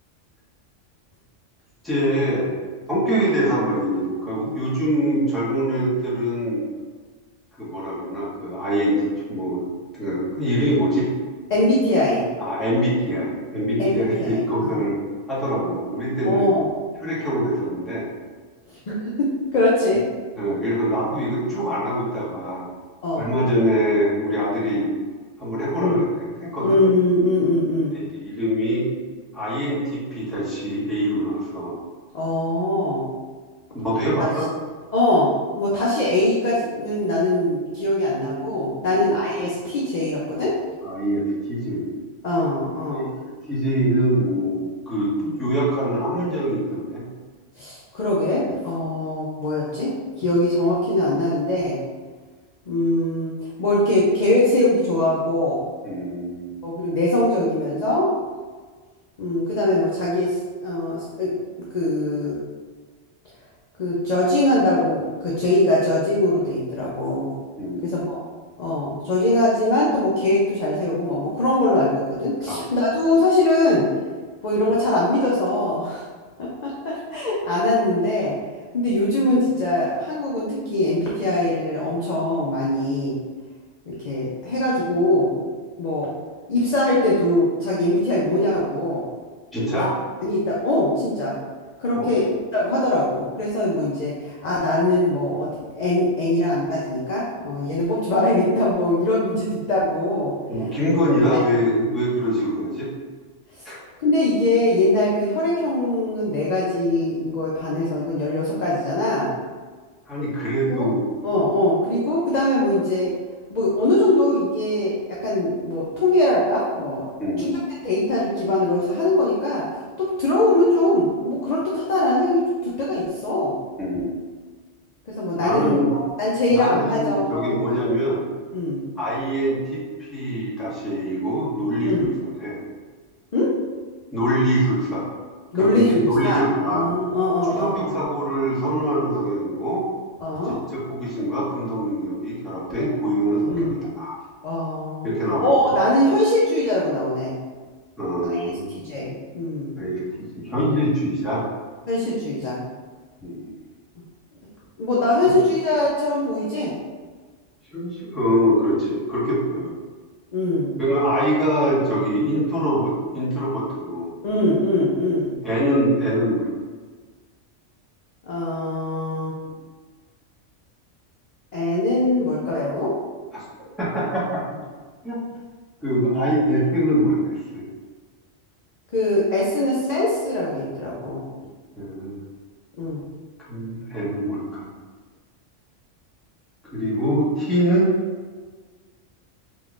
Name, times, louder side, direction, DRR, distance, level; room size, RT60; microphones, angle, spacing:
voice 1, 1.8-2.5 2.9-6.6 7.6-9.7 9.9-11.1 12.4-15.0 15.3-16.5 17.0-18.1 20.3-22.6 23.1-24.9 25.4-26.0 26.4-26.8 27.9-28.9 29.3-31.7 33.7-34.4 38.9-39.0 40.8-41.9 42.9-43.1 43.5-44.6 44.9-47.0 55.8-56.5 67.6-68.0 72.5-72.7 89.5-89.9 91.9-92.3 100.5-102.9 103.6-103.8 110.1-111.0 117.2-117.6 123.8-124.2 125.4-125.9 126.5-128.2 129.0-132.1 132.4-132.6 134.1-135.1 135.5-136.8 137.6-139.8 140.5-144.2 145.0-145.7 148.0-148.7 149.8-150.0 150.3-151.5 153.2-153.5 155.2-155.4 157.7-159.7 160.8-164.1 165.4-166.5 173.3-174.4 175.0-175.2 175.8-177.7 181.8-182.2 183.5-184.7 186.7-187.9, equal, ahead, -11 dB, 1.1 m, -23 dB
voice 2, 11.5-12.2 13.8-14.8 16.2-16.7 18.9-20.0 23.0-23.3 25.8-26.0 26.6-27.9 32.1-33.1 34.2-34.3 34.9-40.6 42.2-43.1 47.6-49.9 50.2-51.8 52.7-55.6 56.6-58.1 59.2-61.3 61.7-62.3 63.8-67.3 67.8-68.2 68.6-73.9 74.4-76.0 76.4-78.4 78.7-83.2 83.9-85.4 85.8-86.1 86.5-89.0 90.2-91.4 91.8-92.3 92.5-100.3 104.0-109.3 110.7-110.9 111.2-113.1 113.5-117.0 117.4-117.5 117.8-123.5 125.1-127.6 128.5-128.8 131.8-132.1 133.3-133.5 135.5-137.9 140.2-140.6 143.5-143.7 144.4-145.1 145.4-147.3 148.3-148.5 148.8-149.7 151.9-152.6 154.8-156.7 160.3-160.7 164.2-165.4 168.3-169.3 171.5-172.9 178.9-181.2 182.8-183.0, left 1 dB, 50° left, -5 dB, 0.5 m, -22 dB
3.6 x 3.0 x 2.4 m, 1.5 s
omnidirectional pair, 1.3 m